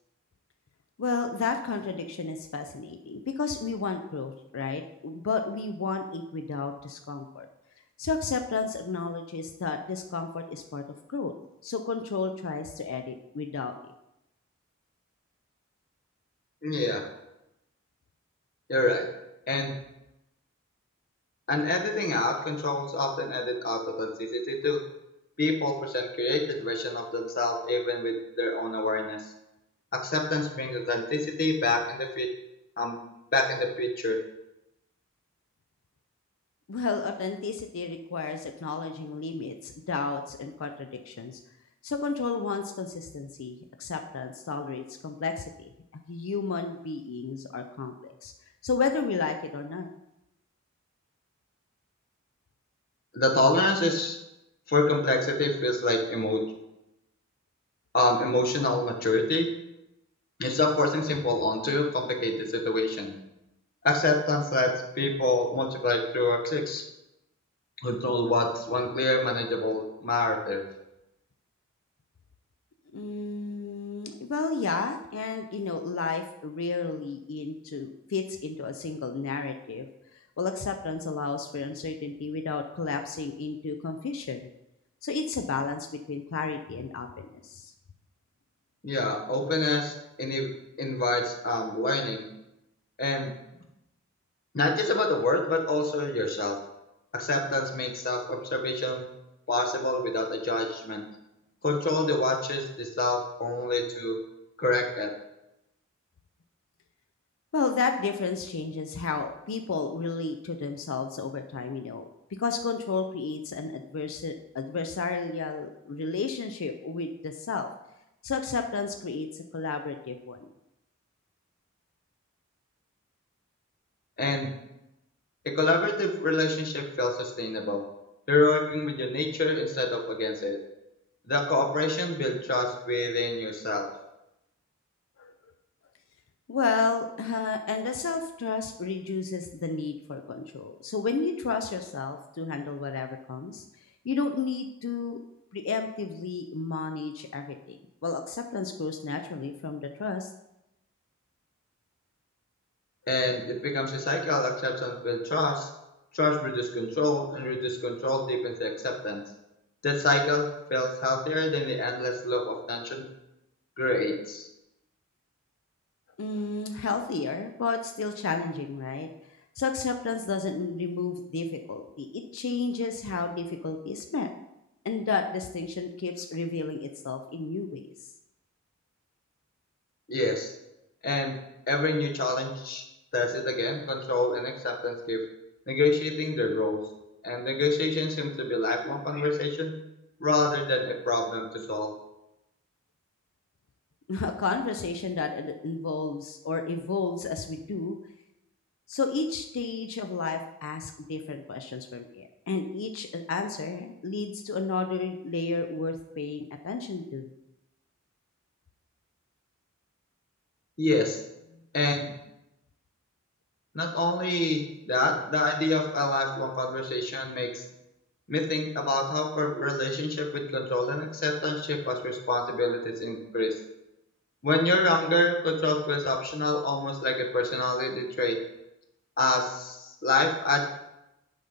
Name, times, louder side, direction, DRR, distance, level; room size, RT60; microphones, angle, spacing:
voice 1, 1.0-7.5 8.0-10.8 11.1-11.3 11.6-13.7 36.7-41.4 41.8-45.7 46.1-48.3 48.6-49.9 72.9-79.9 80.4-84.5 85.0-87.7 107.5-112.1 112.4-117.7 118.2-120.5 135.2-135.3 136.5-143.6 144.0-145.2 145.5-147.8 148.0-150.3 166.2-169.1 169.6-174.3 174.8-177.8 194.1-198.0 198.9-207.3, left 4 dB, 85° left, 7 dB, 0.5 m, -32 dB
voice 2, 16.6-17.0 18.7-19.0 19.5-19.7 21.5-24.8 25.4-29.2 30.0-32.3 32.8-33.0 33.3-34.2 53.1-54.2 54.7-56.4 57.9-59.5 60.4-63.1 63.8-64.7 64.9-66.8 67.8-70.6 88.8-90.5 90.8-92.2 93.0-93.3 94.5-96.6 97.1-99.1 99.5-101.0 101.6-104.2 104.6-105.1 124.2-124.5 125.5-127.8 128.3-130.6 131.3-133.9 153.1-155.7 156.1-159.2 159.8-163.0 163.8-164.5 180.1-180.5 181.0-181.4 181.7-182.8 183.1-185.2 185.7-186.8 187.2-189.7 190.2-191.9 210.8-211.2 211.7-212.1 213.7-217.6 218.3-223.5 224.4-228.4 229.2-230.7, left 2 dB, 50° left, 4 dB, 1.1 m, -27 dB
10.5 x 4.0 x 5.1 m, 0.88 s
head